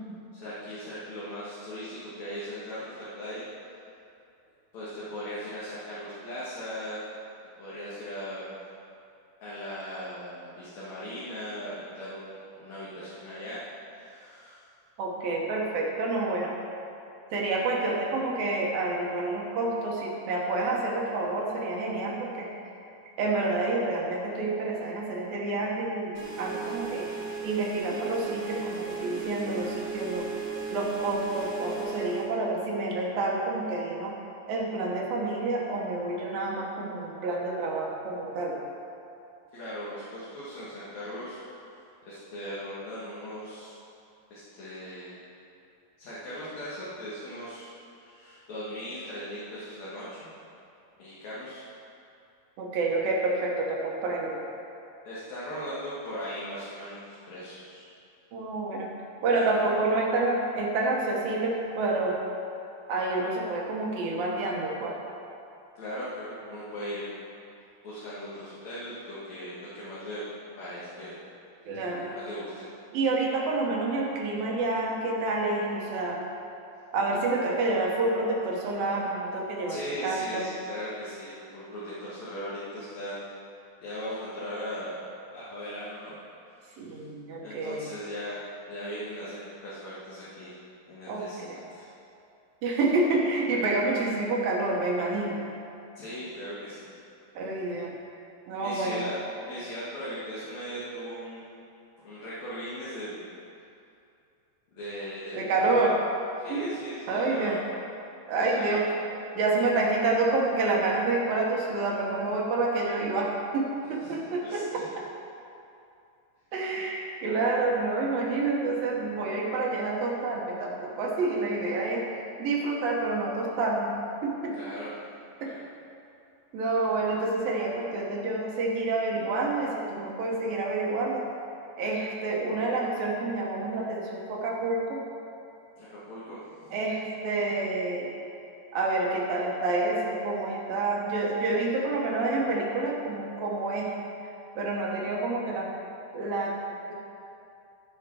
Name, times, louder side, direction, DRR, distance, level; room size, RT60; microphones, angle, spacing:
voice 1, 0.3-3.4 4.7-7.0 7.6-8.5 9.4-13.6 13.9-14.6 39.5-41.4 42.1-43.7 44.3-45.2 46.0-47.7 48.0-50.3 51.0-51.6 55.0-57.9 59.2-59.7 65.8-67.0 67.8-70.2 70.6-71.1 72.0-72.6 79.7-83.2 83.8-85.0 85.3-86.1 86.5-86.9 87.4-90.6 90.9-91.9 96.0-96.9 98.6-99.2 99.4-101.4 102.0-103.3 104.7-105.9 106.4-107.5 108.5-108.8 114.0-114.9 124.6-124.9 125.4-125.5 135.8-136.7, equal, 50° left, -10 dB, 2.6 m, -38 dB
voice 2, 15.0-16.5 17.3-22.5 23.2-27.1 27.4-30.3 30.7-34.1 34.5-38.6 52.6-54.4 58.3-58.9 59.2-62.2 62.9-65.0 71.7-72.1 72.9-76.2 76.9-80.5 86.8-87.9 91.1-91.6 92.6-95.4 97.3-97.9 98.5-99.1 105.4-106.0 106.5-106.7 107.1-107.6 108.3-108.9 109.3-115.0 116.5-122.0 122.4-124.0 124.2-124.6 125.4-125.5 126.5-131.2 131.8-135.0 136.7-138.1 138.7-143.9 144.6-145.7 146.1-146.6, right 2 dB, 70° right, -2 dB, 2.7 m, -28 dB
sound 1, 26.1-32.3, right 5 dB, 50° right, 2.0 m, -36 dB
16.0 x 5.6 x 4.7 m, 2.6 s
omnidirectional pair, 4.6 m